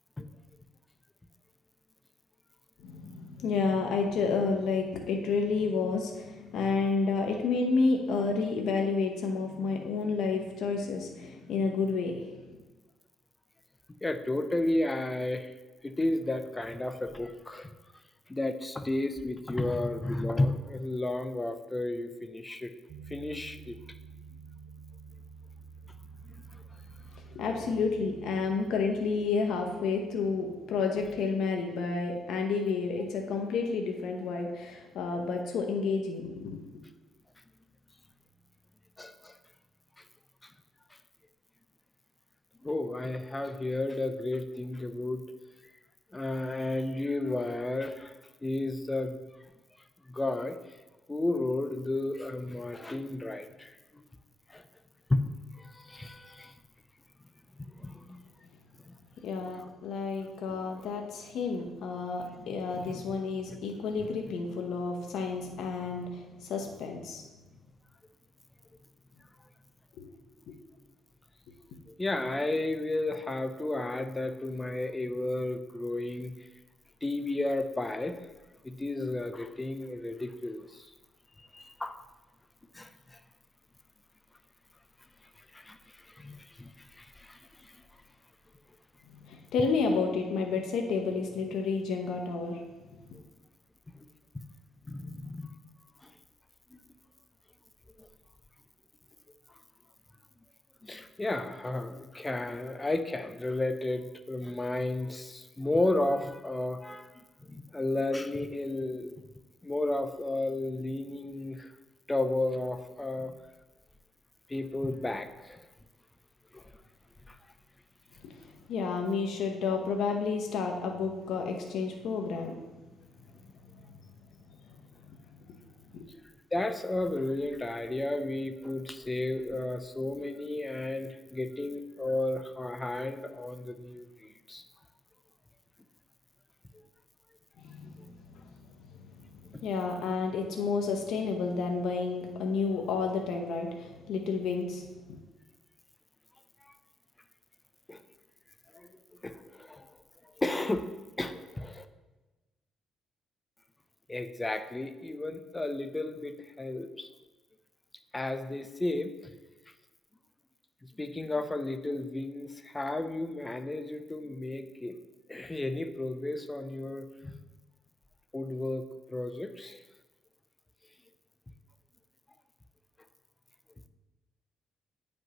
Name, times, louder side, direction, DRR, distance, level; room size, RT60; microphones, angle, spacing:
voice 1, 2.8-12.4 27.3-36.6 59.2-67.2 70.0-70.1 89.3-92.6 118.2-118.3 118.7-122.5 125.9-126.0 137.6-138.5 139.0-139.1 139.6-145.2, left 4 dB, 80° left, 2 dB, 0.8 m, -30 dB
voice 2, 14.0-15.5 15.8-17.7 18.3-22.7 23.1-23.8 26.5-26.6 39.0-39.4 40.0-40.1 40.4-40.5 42.6-45.2 46.1-48.1 48.4-49.3 50.1-50.8 51.1-54.0 54.5-54.6 55.1-56.5 57.7-58.2 58.8-58.9 62.2-63.0 64.0-64.1 72.0-76.3 77.0-78.3 78.6-80.9 81.5-82.0 82.7-83.2 85.4-87.8 93.1-93.2 94.0-94.1 94.9-95.5 96.0-96.1 96.7-96.8 98.0-98.1 100.8-109.2 109.6-111.7 112.1-113.4 114.5-115.6 116.5-116.7 117.3-117.4 126.5-134.6 146.6-146.7 147.9-148.0 148.7-148.9 149.2-150.0 150.2-150.9 151.2-151.9 154.1-157.1 158.1-159.3 161.0-165.0 165.3-167.4 168.3-169.8, left 2 dB, 15° left, 9 dB, 0.5 m, -33 dB
sound 1, 22.9-31.2, right 5 dB, 60° right, 0.5 m, -50 dB
9.1 x 5.2 x 3.0 m, 1.1 s
cardioid pair, 90°, 0 cm